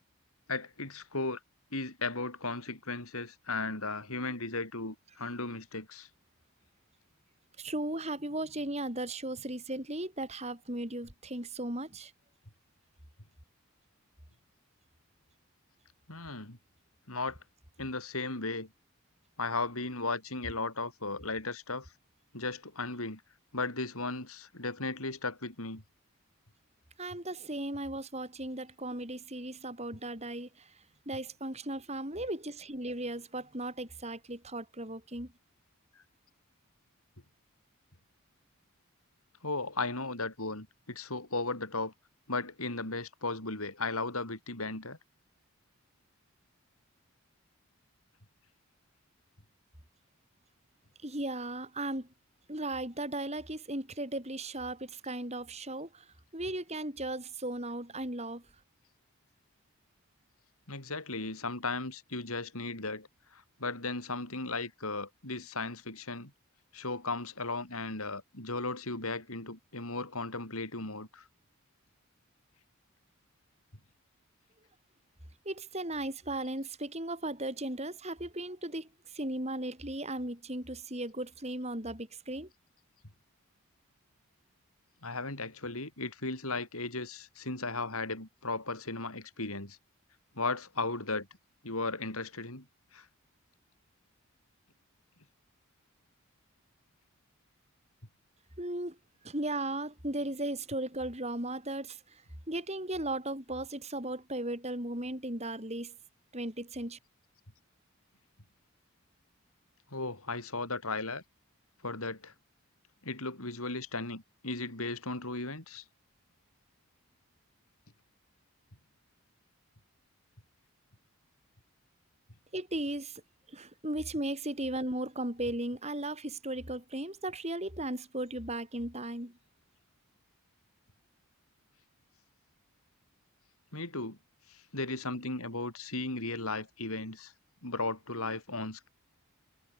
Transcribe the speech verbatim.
At its core is about consequences and the human desire to undo mistakes. True, have you watched any other shows recently that have made you think so much? Hmm, not in the same way. I have been watching a lot of uh, lighter stuff just to unwind, but this one's definitely stuck with me. I'm the same. I was watching that comedy series about the di- dysfunctional family, which is hilarious but not exactly thought provoking. Oh, I know that one. It's so over the top, but in the best possible way. I love the witty banter. Yeah, I'm right. The dialogue is incredibly sharp. It's kind of show where you can just zone out and laugh. Exactly. Sometimes you just need that. But then something like uh, this science fiction show comes along and uh, jolts you back into a more contemplative mode. It's a nice balance. Speaking of other genres, have you been to the cinema lately? I'm itching to see a good film on the big screen. I haven't actually. It feels like ages since I have had a proper cinema experience. What's out that you are interested in? Hmm, yeah, there is a historical drama that's getting a lot of buzz. It's about pivotal moment in the early twentieth century. Oh, I saw the trailer for that. It looked visually stunning. Is it based on true events? It is, which makes it even more compelling. I love historical films that really transport you back in time. Me too. There is something about seeing real life events brought to life on screen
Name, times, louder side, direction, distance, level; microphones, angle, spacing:
voice 1, 0.5-1.4 1.7-6.1 16.1-16.6 17.1-17.4 17.8-18.7 19.4-21.9 22.3-23.2 23.5-25.8 39.4-41.9 42.3-45.0 60.7-66.3 66.7-71.3 85.0-89.8 90.4-91.3 91.6-92.7 92.9-93.1 109.9-111.2 111.8-112.3 113.0-115.8 133.7-134.2 134.5-137.3 137.6-138.9, left 3 dB, 75° left, 6.0 m, -36 dB
voice 2, 7.6-12.1 27.0-30.8 31.1-35.3 51.0-52.1 52.5-58.4 75.4-82.5 98.6-99.0 99.2-102.2 102.5-105.9 106.3-107.0 122.5-123.2 123.5-129.4, right 1 dB, 30° right, 6.6 m, -36 dB
head